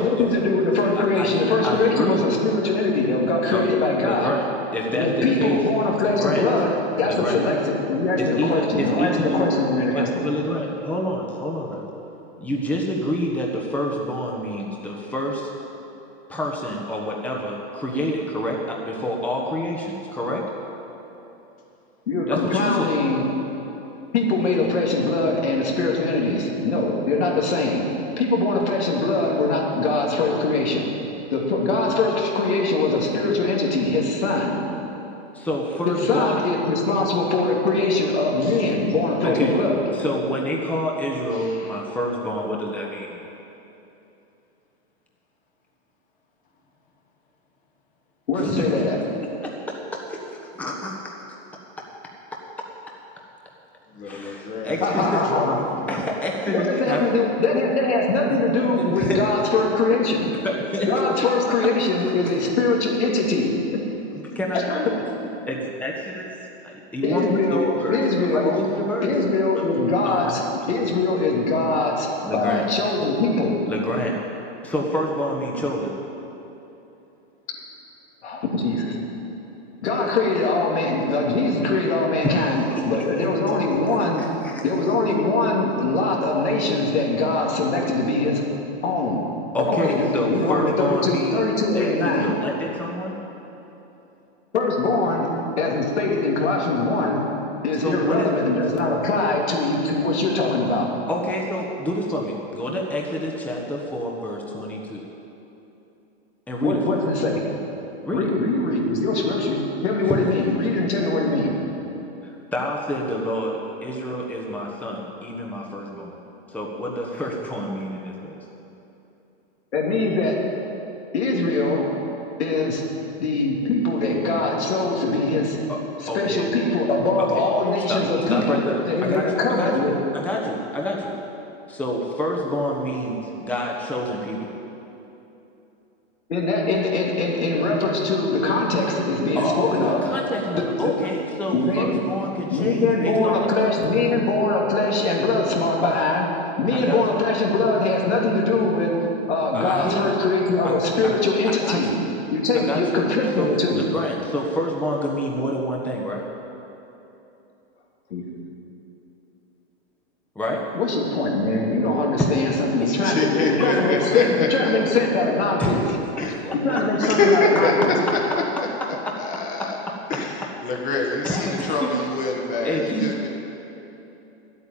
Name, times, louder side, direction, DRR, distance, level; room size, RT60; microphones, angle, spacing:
voice 1, 0.0-4.3 4.9-10.2 22.1-23.3 24.1-27.9 28.2-30.9 31.3-34.6 35.8-39.8 48.3-49.0 54.8-55.6 56.5-60.3 60.8-63.5 64.5-64.8 67.0-68.6 69.0-73.5 78.2-79.0 79.8-84.2 84.6-88.4 88.8-89.3 89.6-92.4 94.5-95.3 95.6-97.2 97.6-100.9 106.6-107.4 108.1-111.5 119.7-120.4 121.1-121.9 122.4-122.8 123.2-125.6 126.0-130.0 136.3-140.0 140.8-140.9 141.5-142.0 142.5-146.3 146.6-149.0 149.3-152.0 152.3-153.8 158.1-158.2 160.7-165.8 166.5-167.9, left 3 dB, 85° left, -2 dB, 2.9 m, -22 dB
voice 2, 0.9-2.2 3.5-3.6 4.0-4.5 4.7-5.6 6.0-6.4 7.0-7.4 8.2-9.5 9.9-11.9 12.4-15.5 16.3-20.4 22.3-22.9 35.3-36.4 39.2-39.6 39.9-43.2 48.4-48.8 49.4-49.5 49.9-51.1 54.0-55.2 55.9-57.0 58.3-58.4 59.0-59.2 59.5-59.6 60.4-60.9 64.3-64.6 65.5-66.3 66.6-68.0 68.3-69.1 69.6-69.7 70.0-70.4 70.8-70.9 72.2-72.7 73.7-74.1 74.6-75.9 82.2-82.4 82.7-83.3 84.2-84.6 89.5-91.5 91.7-93.1 97.8-98.3 101.1-105.0 106.5-107.0 108.0-108.3 110.1-110.3 112.5-116.1 116.5-118.4 125.7-125.8 126.1-126.5 127.3-127.4 127.7-129.7 130.1-131.1 131.7-134.6 139.3-143.9 146.7-147.2 149.5-150.1 150.6-150.7 151.0-151.2 151.4-152.0 152.6-153.0 153.4-156.2 160.3-160.6 162.2-162.4 162.8-162.9 163.2-164.3 165.6-166.8 171.2-171.9 172.6-173.0, equal, 5° left, -2 dB, 1.3 m, -27 dB
voice 3, 53.9-55.9 162.9-164.8 166.2-166.3 167.0-167.7 168.3-168.4 168.9-169.7 170.1-170.3 170.6-173.1, left 3 dB, 25° left, 0 dB, 1.6 m, -25 dB
11.0 x 8.6 x 9.0 m, 3.0 s
hypercardioid pair, 130°, 33 cm